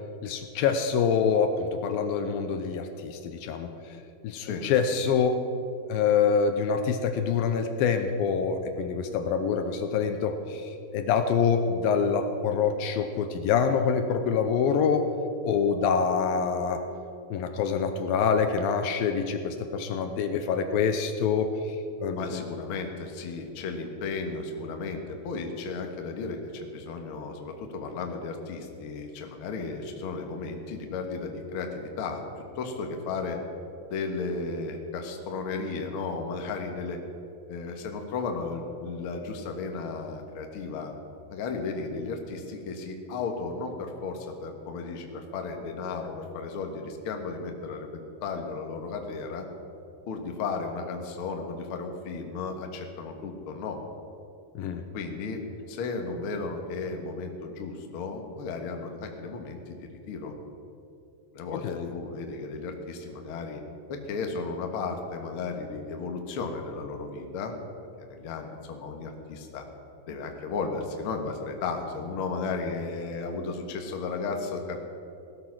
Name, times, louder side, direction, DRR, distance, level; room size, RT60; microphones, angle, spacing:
voice 1, 0.2-3.7 4.2-5.4 5.9-15.1 15.4-16.8 17.3-22.4 54.6-54.8 61.5-61.9, left 6 dB, 75° left, 7 dB, 2.4 m, -26 dB
voice 2, 22.1-32.2 32.5-33.4 33.9-37.0 37.5-40.9 41.3-49.5 50.1-53.8 54.9-55.4 55.7-60.3 61.3-63.6 63.9-67.5 68.0-69.6 70.1-74.8, left 4 dB, 55° left, 3 dB, 1.5 m, -34 dB
17.5 x 12.5 x 6.0 m, 2.8 s
omnidirectional pair, 4.5 m